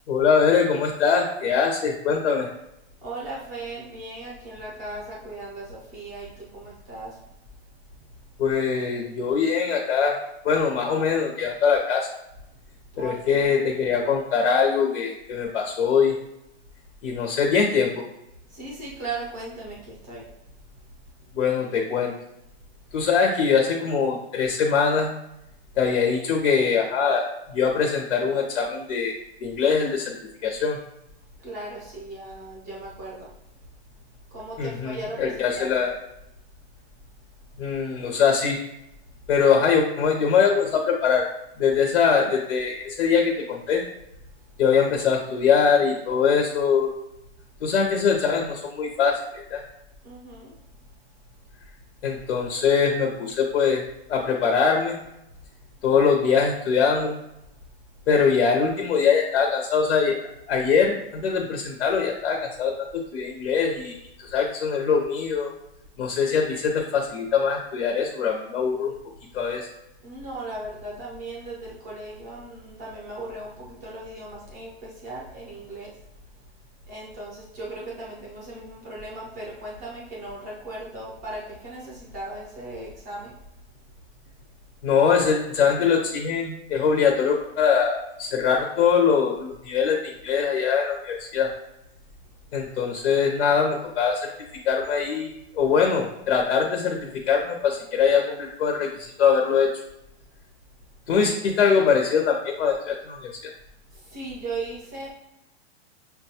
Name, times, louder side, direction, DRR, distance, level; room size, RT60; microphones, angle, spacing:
voice 1, 0.1-2.5 8.4-10.2 10.4-12.1 13.0-16.1 17.0-18.0 21.3-22.1 22.9-25.1 25.8-30.2 30.4-30.8 34.6-35.9 37.6-38.6 39.3-41.3 41.6-43.8 44.6-46.9 47.6-49.6 52.0-53.8 54.1-55.0 55.8-57.1 58.1-65.5 66.0-68.9 69.3-69.7 84.8-91.5 92.5-94.3 94.6-99.7 101.1-103.5, left 6 dB, 80° left, 1 dB, 0.7 m, -22 dB
voice 2, 3.0-7.2 12.9-13.6 18.5-20.3 31.4-33.3 34.3-35.7 50.0-50.6 70.0-75.9 76.9-83.3 84.6-84.7 103.9-105.1, right 2 dB, 15° right, -5 dB, 0.5 m, -37 dB
5.7 x 2.2 x 2.8 m, 0.88 s
supercardioid pair, 180°, 33 cm